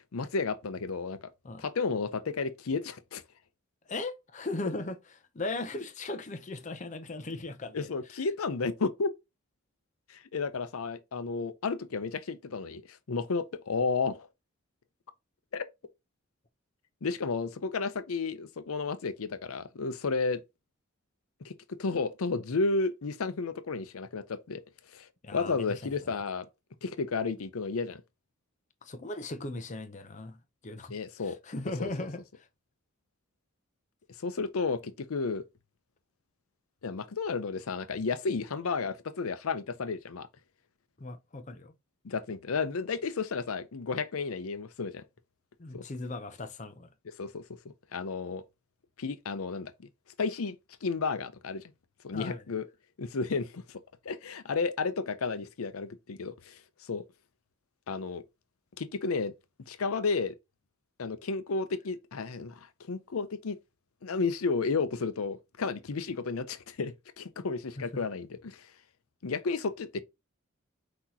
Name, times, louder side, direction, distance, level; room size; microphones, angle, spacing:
voice 1, 0.1-1.2 1.6-3.2 7.7-9.1 10.1-14.3 15.5-15.7 17.0-20.4 21.4-24.6 24.9-26.5 26.8-28.0 30.9-31.4 31.8-31.9 34.2-35.4 36.8-40.3 42.0-45.0 45.7-45.8 47.2-47.4 47.9-48.4 49.0-49.9 50.2-51.6 52.0-52.6 53.0-56.6 56.9-57.0 57.9-58.2 58.8-59.3 59.7-60.3 61.0-63.6 64.0-68.7 69.2-70.0, left 4 dB, 90° left, 0.6 m, -32 dB
voice 2, 3.9-5.0 5.3-7.9 25.2-25.9 28.8-30.9 31.2-32.5 41.0-41.7 45.6-46.9 52.1-52.4 67.8-68.0, left 2 dB, 35° left, 0.6 m, -38 dB
5.9 x 2.9 x 2.8 m
head